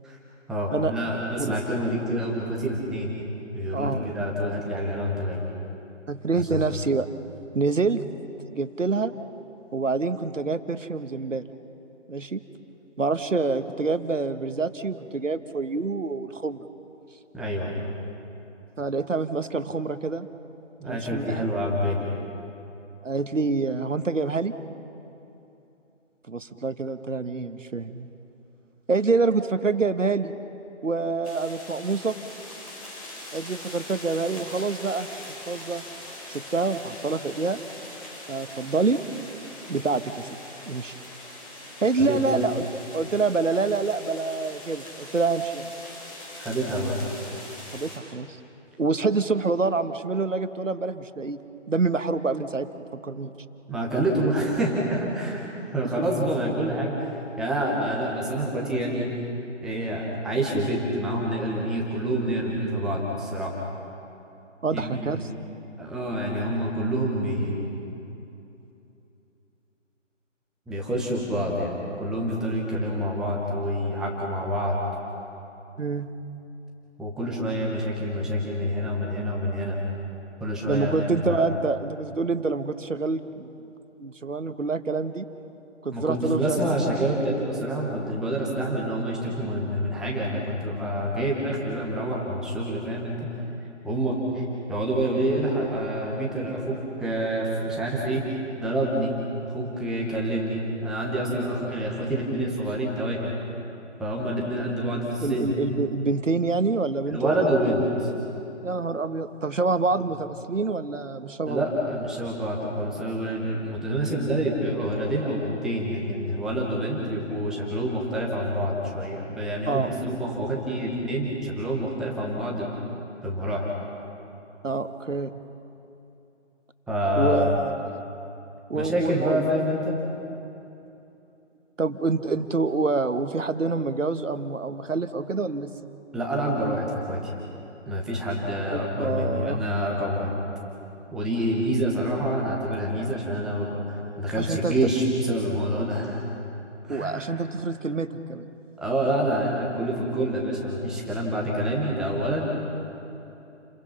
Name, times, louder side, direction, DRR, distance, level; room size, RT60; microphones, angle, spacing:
voice 1, 0.5-3.3 3.5-5.4 6.5-6.6 17.3-17.8 20.8-22.0 42.0-42.2 46.4-47.0 53.7-55.4 55.7-57.1 57.4-59.1 59.6-63.5 64.7-65.2 65.8-67.6 70.7-74.8 77.0-79.8 80.4-81.5 85.9-93.3 93.8-98.2 98.6-99.1 99.4-103.4 104.0-105.5 107.1-108.1 111.5-122.7 123.2-123.7 126.9-127.5 128.7-130.0 136.1-137.3 137.9-140.3 141.1-146.2 146.8-147.2 148.8-152.6, right 1 dB, ahead, -4 dB, 1.0 m, -27 dB
voice 2, 3.7-4.1 6.1-7.1 7.5-8.0 8.5-9.1 9.7-11.4 12.1-12.4 13.0-16.7 18.8-20.3 20.8-21.4 23.0-24.5 26.3-28.1 28.9-30.3 30.8-32.1 33.3-35.1 35.5-35.8 36.3-37.6 38.3-39.0 39.6-40.3 40.7-40.9 41.8-45.7 47.7-48.4 48.8-51.4 51.7-53.3 55.8-56.0 64.6-65.3 75.8-76.1 80.7-83.6 84.0-85.3 85.8-86.9 89.3-89.4 105.2-107.5 108.6-111.7 119.7-119.9 124.6-125.3 127.2-128.0 128.7-129.4 131.8-135.7 138.7-139.6 144.3-144.7 146.9-148.5, right 4 dB, 80° right, 10 dB, 1.3 m, -26 dB
sound 1, 31.2-48.0, left 1 dB, 30° left, 5.3 m, -42 dB
29.5 x 22.0 x 5.8 m, 2.9 s
figure-of-eight pair, 150°, 37 cm